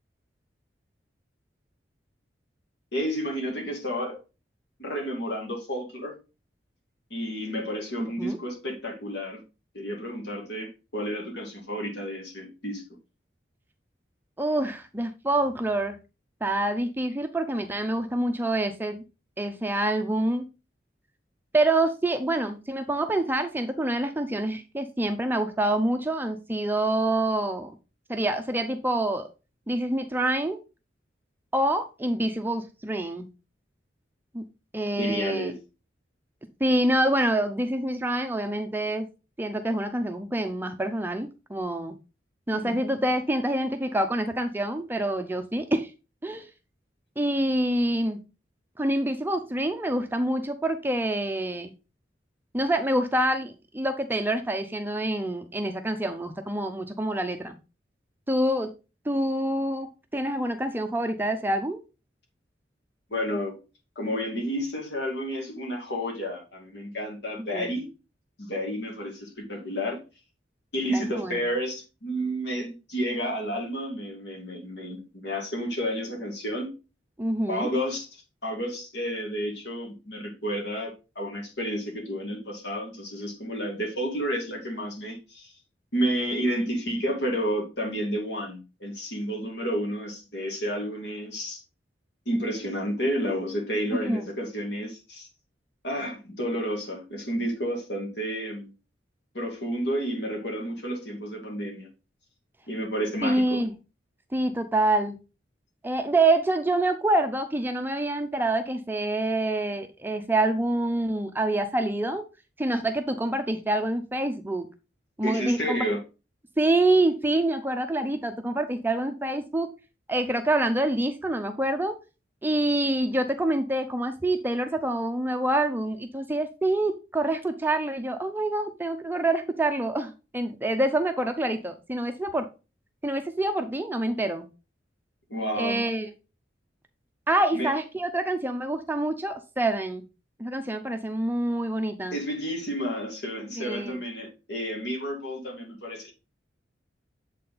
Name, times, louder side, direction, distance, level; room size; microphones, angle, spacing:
voice 1, 2.9-4.2 4.8-6.2 7.1-9.4 9.7-12.8 35.0-35.5 42.5-42.8 63.1-63.6 64.0-67.9 68.4-70.0 70.7-76.7 77.5-85.5 85.9-91.6 92.3-95.3 95.8-98.7 99.3-101.9 102.7-103.6 115.2-116.0 135.3-135.8 137.5-137.7 142.1-146.1, equal, 65° left, 2.1 m, -31 dB
voice 2, 14.4-16.0 16.4-19.0 19.4-20.4 21.5-27.7 28.1-29.3 29.7-30.6 31.5-33.3 34.3-34.4 34.7-35.5 36.6-39.1 39.4-42.0 42.5-45.9 46.2-46.5 47.2-48.2 48.8-51.7 52.5-57.6 58.3-58.7 59.1-59.9 60.1-61.8 67.5-67.7 70.9-71.5 77.2-77.7 93.9-94.3 103.2-103.7 104.3-105.2 105.8-112.2 112.6-114.7 115.2-115.8 116.6-119.7 120.1-122.0 122.4-132.5 133.0-134.5 135.6-136.1 137.3-140.1 140.4-142.2 143.6-144.0, right 1 dB, 10° right, 0.5 m, -26 dB
7.5 x 4.2 x 3.8 m
head